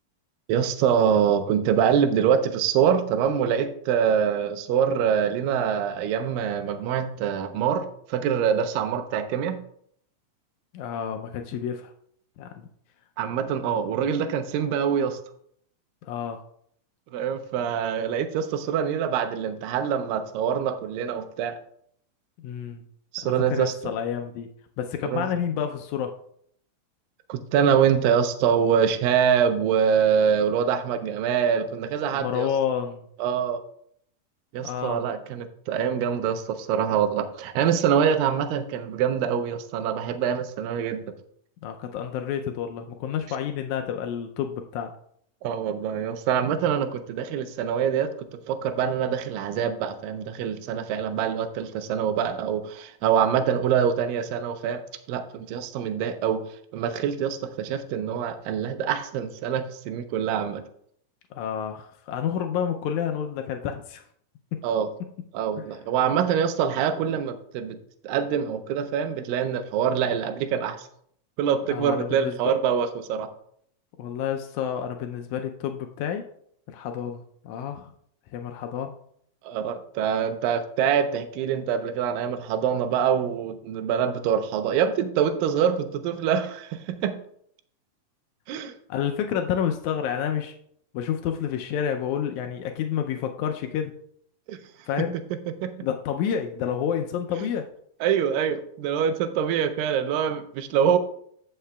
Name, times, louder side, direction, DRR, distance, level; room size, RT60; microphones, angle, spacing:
voice 1, 0.5-9.6 13.2-15.2 17.1-21.6 23.1-23.7 25.1-25.3 27.3-32.5 33.2-33.6 34.5-41.1 45.4-54.8 55.1-56.5 56.7-60.6 64.6-64.9 65.3-67.8 68.0-70.9 71.4-73.3 79.4-87.2 88.5-88.7 94.5-94.6 95.0-95.1 95.6-95.9 97.4-97.5 98.0-101.0, right 8 dB, 85° right, 9 dB, 2.3 m, -25 dB
voice 2, 10.7-11.9 12.4-12.7 16.0-16.4 22.4-22.8 23.2-24.5 24.8-26.1 32.1-33.1 34.6-35.0 41.6-44.9 61.3-64.0 71.7-72.3 74.0-76.2 76.7-77.9 78.3-78.9 88.9-90.5 90.9-93.9 94.9-95.2 95.8-97.7, left 8 dB, 90° left, 5 dB, 1.6 m, -29 dB
14.5 x 5.7 x 2.2 m, 0.66 s
omnidirectional pair, 3.9 m